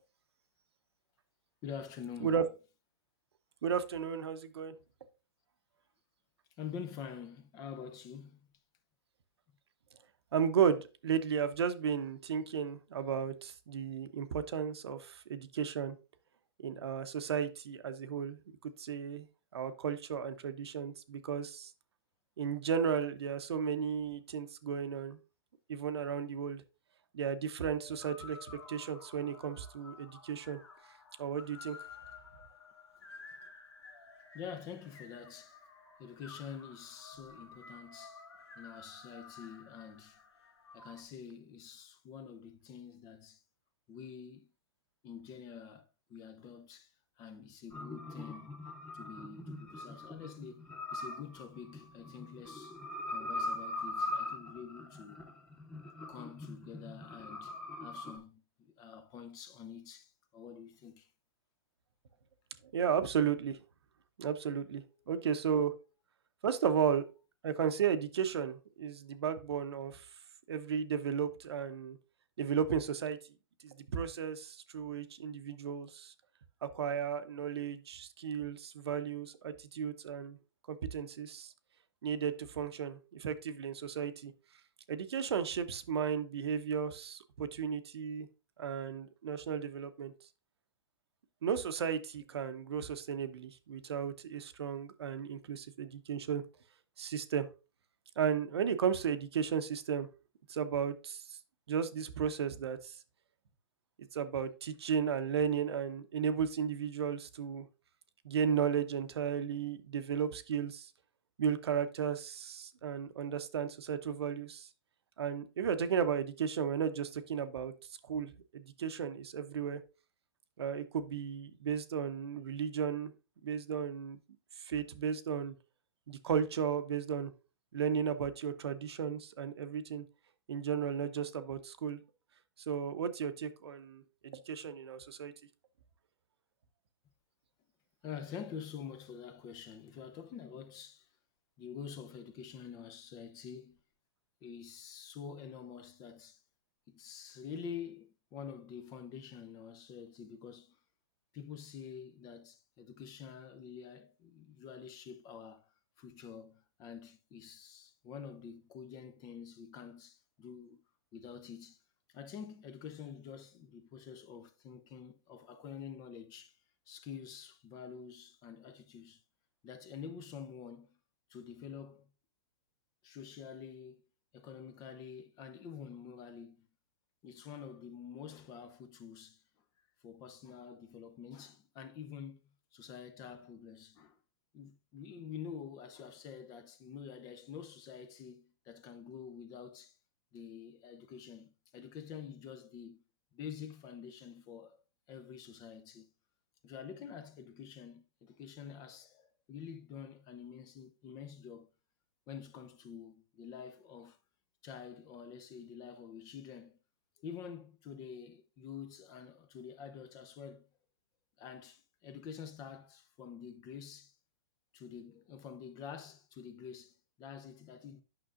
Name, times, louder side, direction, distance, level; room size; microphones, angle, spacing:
voice 1, 1.6-2.4 6.6-8.4 34.3-35.6 36.0-38.2 38.6-40.2 40.7-43.4 43.9-44.5 45.0-46.9 47.2-48.5 48.9-52.8 53.1-55.2 56.1-61.1 138.0-141.1 141.6-143.8 144.4-146.4 146.9-150.8 151.3-155.7 156.0-160.8 161.1-161.8 162.1-166.6 166.9-169.2 169.6-171.0 171.3-172.1 173.0-174.0 174.3-176.7 177.2-179.4 180.0-182.4 182.7-184.2 184.5-190.0 190.3-193.0 193.3-194.8 195.1-196.1 196.6-201.7 202.3-204.2 204.6-206.8 207.2-210.7 211.4-214.1 214.7-218.0, left 7 dB, 30° left, 0.6 m, -47 dB
voice 2, 3.6-4.8 10.3-16.0 16.6-19.3 19.5-21.7 22.4-25.2 25.7-26.6 27.1-30.6 31.2-31.8 62.7-63.6 64.2-65.7 66.4-67.0 67.4-70.1 70.5-72.0 72.4-73.2 73.6-76.1 76.6-80.4 80.7-81.5 82.0-84.3 84.9-88.3 88.6-90.1 91.4-96.4 97.0-97.5 98.2-100.1 100.5-101.2 101.7-102.9 104.1-107.7 108.2-110.9 111.4-114.7 115.2-117.7 118.1-119.8 120.6-123.1 123.4-124.2 124.6-125.5 126.1-127.3 127.7-130.0 130.5-132.0 132.7-135.3, right 7 dB, 80° right, 0.8 m, -34 dB
sound 1, 27.7-41.0, left 4 dB, 85° left, 1.6 m, -53 dB
talkbox flyer, 47.7-58.2, left 2 dB, 10° left, 2.1 m, -41 dB
8.8 x 6.1 x 2.5 m
hypercardioid pair, 140°, 13 cm